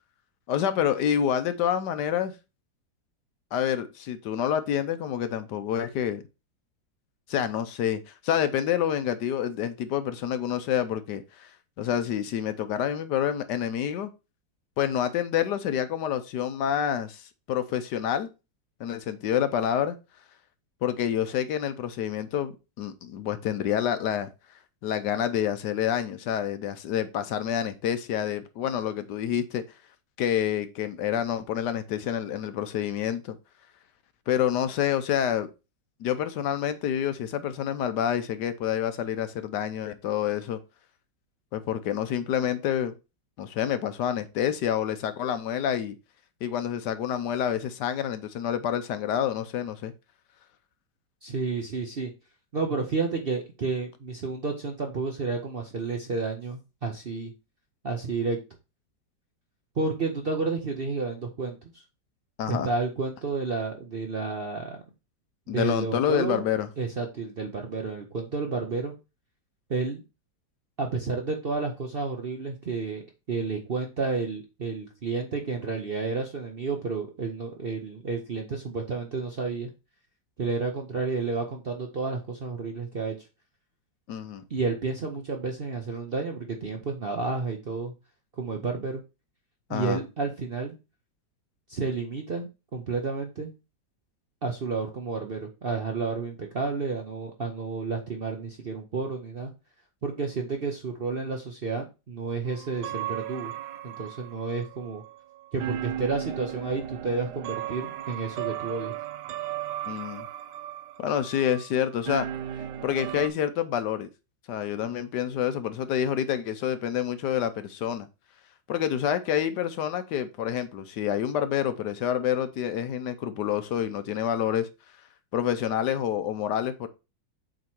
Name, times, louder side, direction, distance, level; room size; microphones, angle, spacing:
voice 1, 0.5-2.3 3.5-6.2 7.3-11.5 11.8-14.1 14.8-18.3 18.8-20.0 20.8-24.3 24.8-29.6 30.2-33.4 34.3-35.5 36.0-40.6 41.5-42.9 43.4-46.0 46.4-49.9 62.4-62.7 65.5-66.7 84.1-84.4 89.7-90.0 109.9-110.3 111.0-112.3 112.8-114.1 114.5-118.1 118.7-124.7 125.3-126.9, left 9 dB, 75° left, 1.2 m, -28 dB
voice 2, 51.2-52.1 52.5-57.3 57.8-58.4 59.8-61.8 62.5-64.8 65.5-66.4 66.8-68.9 69.7-70.0 70.8-79.7 80.4-83.2 84.5-87.9 88.4-89.0 89.7-90.7 91.7-93.5 94.4-99.5 100.0-103.5 103.8-105.0 105.5-108.9, right 4 dB, 50° right, 0.7 m, -31 dB
sound 1, 102.4-113.3, right 11 dB, 75° right, 1.2 m, -36 dB
7.6 x 3.1 x 4.4 m
omnidirectional pair, 2.0 m